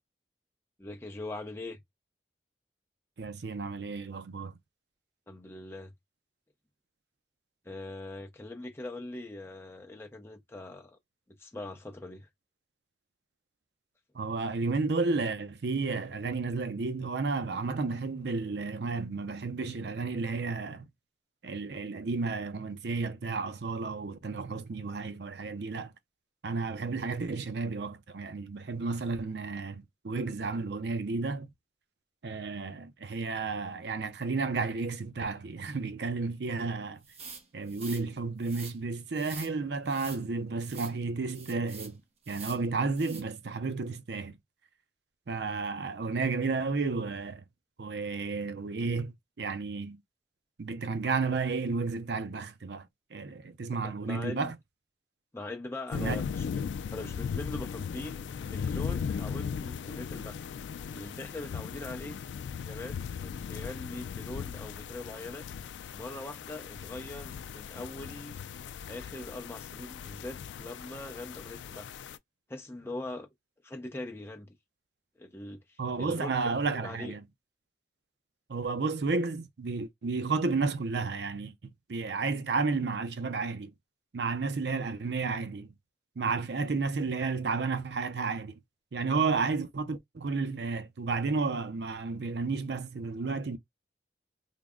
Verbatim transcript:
ازيك يا جو؟ عامل ايه؟ ياسين، عامل ايه الاخبار؟ الحمد لله. آه كلمني كده، قول لي آه ايه الاغاني اللي انت بتسمعها الفترة دي؟ هو اليومين دول في اغاني نازله جديد، وانا عامه بحب الراب، ما بحبش الاغاني اللي هي ال- القديمه الرومانسيه بتاع اصاله وتامر حسني وهيفا والحاجات دي. لا، انا بحب الحاجات الشبابي اكتر. يعني بحب مثلا آه، ويجز عامل اغنيه جديده. آه، هي يعني هتخليني ارجع للاكس بتاعتي بيتكلم فيها. يعني بيقول الحب مش بالساهل، بتعذب بس روحي تستاهل. يعني هو بيتعذب بس حبيبته تستاهل. فأغنية جميلة قوي و... و... وإيه يعني، بترجعنا بقى إيه الوجز بتاع البخت بقى. إيه، تسمع عن أغنية مع ان البخت؟ مع ان بقى انا سمعت. مش من انا مش من ضمن محبين اللون بتاع ويجز في اغنية البخت، لان احنا متعودين عليه زمان. كان بيغني بلون او بطريقة معينة، مرة واحدة اتغير من اول اخر اربع سنين بالذات لما غنى اغنية البخت. تحس ان هو حد تاني بيغني. ال- هو بص، اللون أنا اللي أقول لك كان على عليه. حاجة. هو بص، ويجز بي... بيخاطب الناس كلها، يعني بي... عايز يتعامل مع الشباب عادي، مع الناس اللي هي الأغنياء عادي، مع الفئات الناس اللي هي التعبانة في حياتها عادي. يعني هو عايز يخاطب كل الفئات. وبعدين هو ما بيغنيش بس، ده دلوقتي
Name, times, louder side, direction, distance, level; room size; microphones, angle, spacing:
voice 1, 0.8-1.8 5.3-5.9 7.6-11.0 11.3-12.3 53.7-54.5 55.3-58.2 58.5-60.4 60.9-62.2 62.6-65.4 65.9-68.4 68.9-71.9 72.5-73.3 73.6-74.6 75.2-76.3 76.7-77.1, left 2 dB, 15° left, 0.6 m, -42 dB
voice 2, 3.2-4.5 14.1-20.9 21.4-25.9 26.4-31.5 32.2-37.0 37.5-42.0 42.3-44.3 45.3-47.4 47.8-50.0 50.6-54.6 56.0-56.2 75.8-77.2 78.5-81.5 81.9-83.7 84.1-85.7 86.2-88.6 88.9-93.6, right 4 dB, 70° right, 0.6 m, -32 dB
sound 1, 37.0-38.0 38.4-38.7 39.1-39.5 39.9-40.2 40.6-40.9 41.3-41.9 42.2-42.6 42.9-43.2, right 5 dB, 35° right, 0.8 m, -45 dB
sound 2, 55.9-72.2, left 6 dB, 90° left, 0.3 m, -38 dB
3.6 x 2.0 x 3.5 m
head